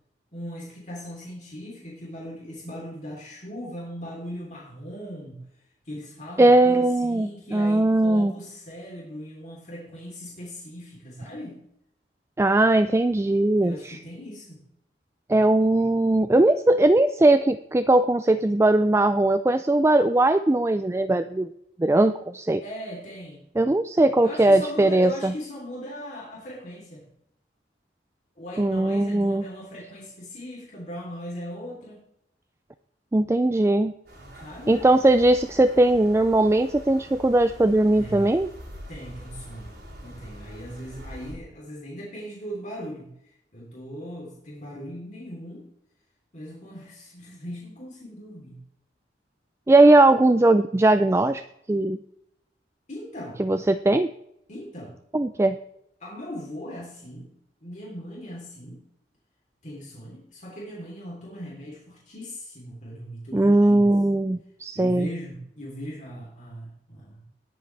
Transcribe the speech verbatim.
uma explicação científica que o barulho, esse barulho da chuva é um barulho marrom, que eles falam uma coisa É. assim, que aí coloca o Ah, cérebro em uma frequência específica, sabe? ah, Eu entendi. acho que tem isso. É um. Eu nem, sei- eu nem sei o que, que que é o conceito de barulho marrom. Eu conheço o bar... white noise, né? Barulho branco, não sei. É, tem. Eu não sei Eu qual que acho que é a só muda, eu acho que diferença. só muda a, a frequência. White noise é, de uma, é Hum, uma frequência específica, brown noise é outra, entendi. sabe? Então você disse que você tem. Normalmente você tem dificuldade para dormir também? Tem, tem um sono. Eu tenho. Aí às vezes, aí, às vezes nem depende do, do barulho. Eu tô. Tem barulho nenhum, mas eu con- simplesmente não consigo dormir. E aí há algum dio- diagnóstico que, que Então, você tem? então, Como que é? a meu avô é assim, minha mãe é assim, tem insônia, só que a minha mãe ela toma remédio fortíssimo pra dormir todos os dias. Hum, Eu sei. vejo, e eu vejo a, a, a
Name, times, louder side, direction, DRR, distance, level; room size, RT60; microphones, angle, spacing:
voice 1, 0.3-5.4 5.8-11.6 13.6-14.6 22.6-23.4 24.2-27.0 28.3-32.0 34.2-34.8 38.0-38.4 38.9-43.1 43.5-45.7 46.3-48.6 51.7-51.8 52.9-53.4 54.5-54.9 56.0-57.3 57.6-58.8 59.6-63.9 64.7-67.3, equal, 40° left, -4 dB, 3.3 m, -39 dB
voice 2, 6.4-8.3 12.4-14.0 15.3-21.5 21.8-22.6 23.6-25.3 28.6-29.4 33.1-33.9 34.7-38.5 49.7-51.4 51.7-52.0 53.4-54.1 55.1-55.6 63.3-65.1, right 2 dB, 15° right, 11 dB, 0.3 m, -19 dB
Foley Street Late Evening Crickets Dog, 34.1-41.3, equal, 75° right, 5.0 m, -44 dB
20.0 x 7.7 x 3.3 m, 0.75 s
head